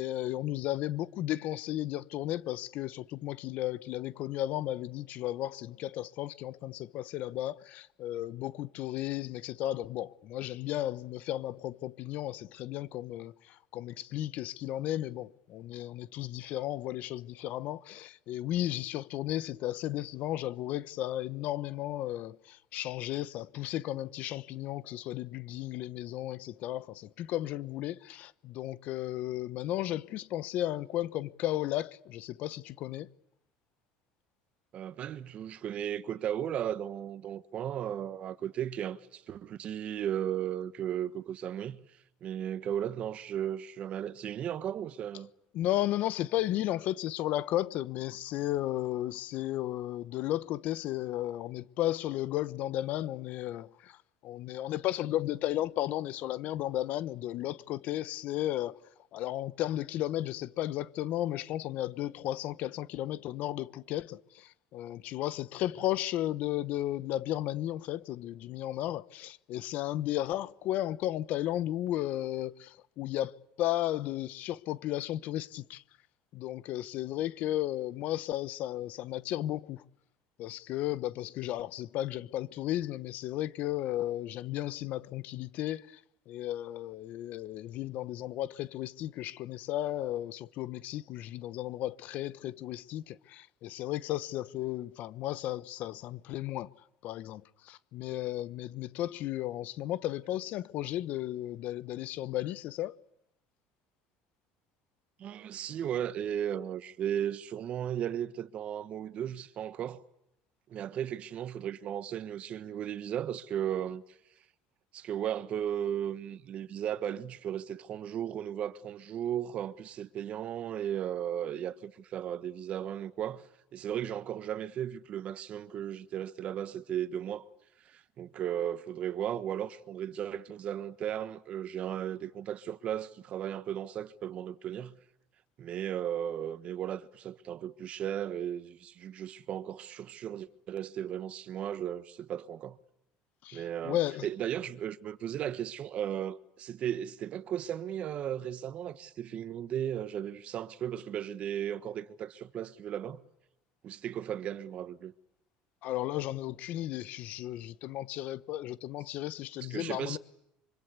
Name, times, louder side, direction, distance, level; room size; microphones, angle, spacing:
voice 1, 0.0-33.1 45.5-58.8 59.1-75.8 76.3-79.8 80.4-86.0 86.3-96.7 97.0-102.9 143.4-144.3 155.8-160.2, left 14 dB, 55° left, 1.1 m, -34 dB
voice 2, 34.7-41.8 42.2-45.3 105.2-110.0 110.7-114.0 114.9-123.5 123.7-127.5 127.8-135.0 135.6-142.8 143.5-153.2 153.8-155.1 159.6-160.2, right 10 dB, 45° right, 1.4 m, -35 dB
25.5 x 25.0 x 8.4 m
cardioid pair, 135°, 3 cm